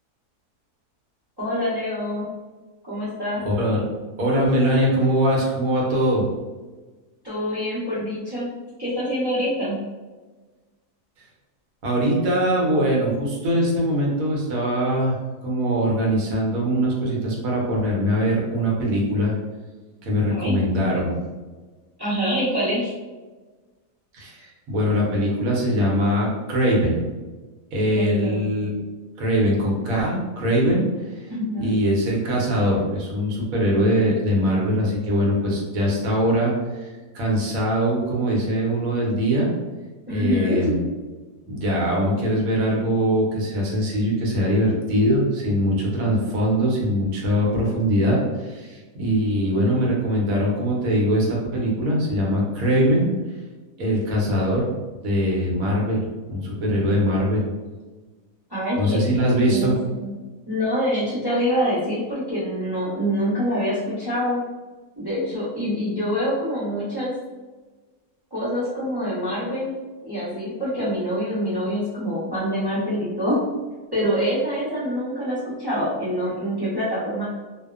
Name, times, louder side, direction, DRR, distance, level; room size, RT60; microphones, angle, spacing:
voice 1, 1.4-2.3 2.8-3.4 7.2-8.5 8.8-9.8 20.3-20.6 22.0-22.9 27.9-28.5 31.3-31.7 40.1-40.8 58.5-59.0 59.5-60.1 60.5-64.4 65.0-67.1 68.3-69.7 70.0-73.4 73.9-77.3, equal, 25° right, -11 dB, 0.6 m, -25 dB
voice 2, 3.4-3.8 4.2-6.2 11.8-15.2 15.4-19.3 20.0-21.2 24.1-27.0 27.7-28.8 29.2-39.5 40.1-40.8 41.5-53.1 53.8-54.7 55.0-57.4 58.8-59.8, equal, 65° right, -3 dB, 1.1 m, -22 dB
2.7 x 2.1 x 2.3 m, 1.3 s
omnidirectional pair, 1.7 m